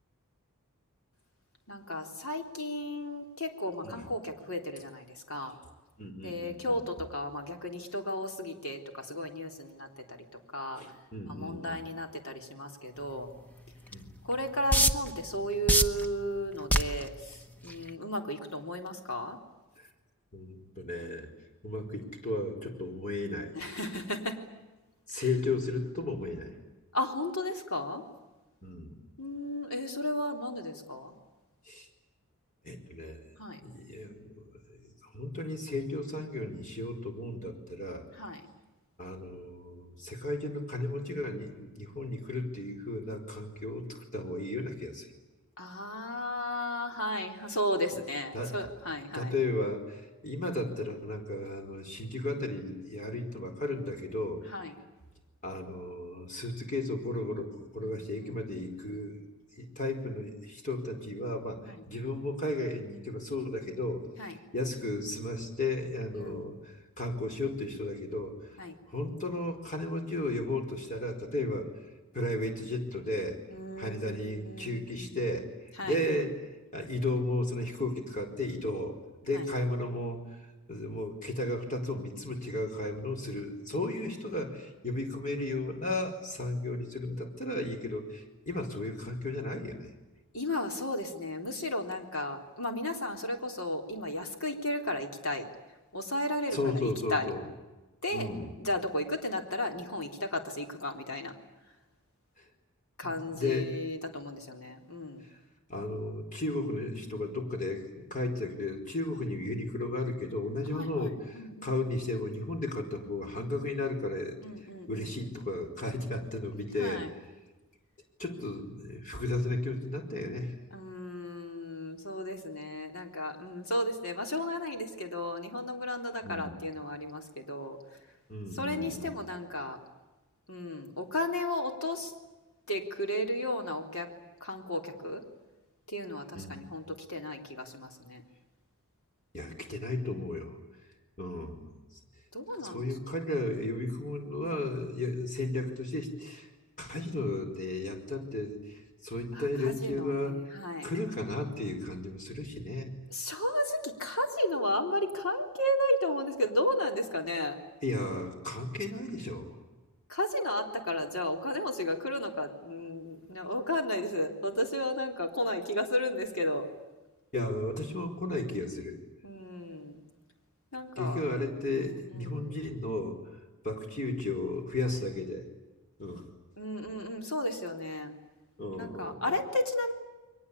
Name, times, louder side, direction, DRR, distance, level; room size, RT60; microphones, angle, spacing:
voice 1, 1.7-5.6 6.2-10.3 10.5-10.8 11.3-13.3 14.2-19.4 23.5-24.4 25.1-25.3 26.9-28.0 29.2-31.1 33.4-33.6 38.2-38.4 45.6-49.3 54.5-54.7 57.8-59.1 61.7-61.8 64.2-64.4 66.2-66.4 68.6-68.8 73.5-75.3 75.8-76.0 79.3-79.4 83.2-84.2 90.3-95.5 95.9-96.6 96.8-97.3 98.0-98.3 98.6-101.3 103.0-105.2 109.1-109.2 110.7-111.7 114.4-115.1 116.8-117.1 120.7-127.8 128.5-129.8 130.5-132.1 132.7-134.1 134.4-135.2 135.9-138.2 142.3-142.9 144.3-144.5 149.3-150.9 153.1-157.6 160.1-166.7 169.2-170.0 170.7-171.2 171.8-172.6 176.6-178.1 178.8-179.9, left 1 dB, 65° left, 3 dB, 3.7 m, -34 dB
voice 2, 6.0-6.8 10.7-11.8 13.9-14.1 19.8-19.9 20.3-21.3 21.6-23.5 25.1-26.5 28.6-28.9 31.7-31.9 32.6-33.2 33.6-38.0 39.0-45.1 48.3-48.5 49.1-54.4 55.4-59.2 59.6-64.1 64.5-66.6 67.0-68.6 68.9-71.7 72.1-73.4 73.8-75.5 75.8-76.3 76.7-79.0 79.2-80.2 80.7-89.9 96.5-97.5 98.1-98.5 103.0-103.7 105.2-105.3 105.7-114.4 114.9-117.0 118.2-120.5 126.2-126.6 128.3-129.1 136.3-136.6 139.3-140.6 141.2-141.7 142.6-146.5 146.8-150.4 150.8-152.9 157.8-159.6 167.3-169.0 171.0-173.2 173.6-175.4 176.0-176.3 178.6-179.4, left 2 dB, 35° left, 4 dB, 4.8 m, -34 dB
sound 1, 13.9-14.0 14.7-15.1 15.7-16.0 16.7-17.0 17.7-17.9, equal, 10° left, 1.0 m, -22 dB
30.0 x 23.0 x 8.6 m, 1.1 s
head